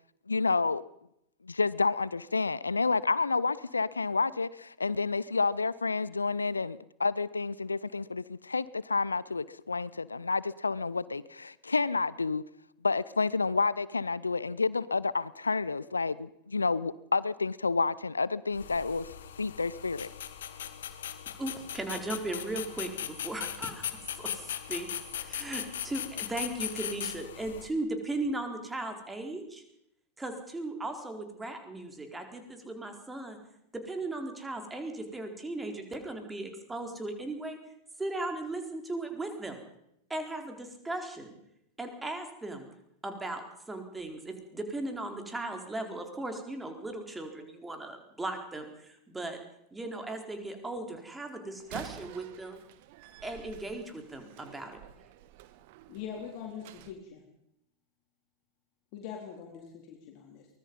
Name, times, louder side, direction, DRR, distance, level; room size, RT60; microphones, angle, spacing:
voice 1, 0.3-0.8 1.4-12.4 12.8-19.1 19.4-20.1, left 4 dB, 80° left, 20 dB, 0.7 m, -29 dB
sound 1, 18.5-27.7, left 10 dB, 60° left, 1.6 m, -39 dB
voice 2, 21.4-23.8 24.1-24.9 25.2-29.6 30.2-33.4 33.7-37.6 38.0-39.6 40.1-41.3 41.8-42.7 43.0-43.4 43.7-49.4 49.7-52.6 53.2-54.8, right 2 dB, 10° right, 4 dB, 4.3 m, -37 dB
Slam, 51.6-57.0, right 12 dB, 50° right, 1.5 m, -49 dB
voice 3, 55.9-57.2 58.9-60.5, left 7 dB, 45° left, 1 dB, 3.9 m, -42 dB
24.0 x 20.0 x 5.5 m, 0.77 s
figure-of-eight pair, 90°, 0 cm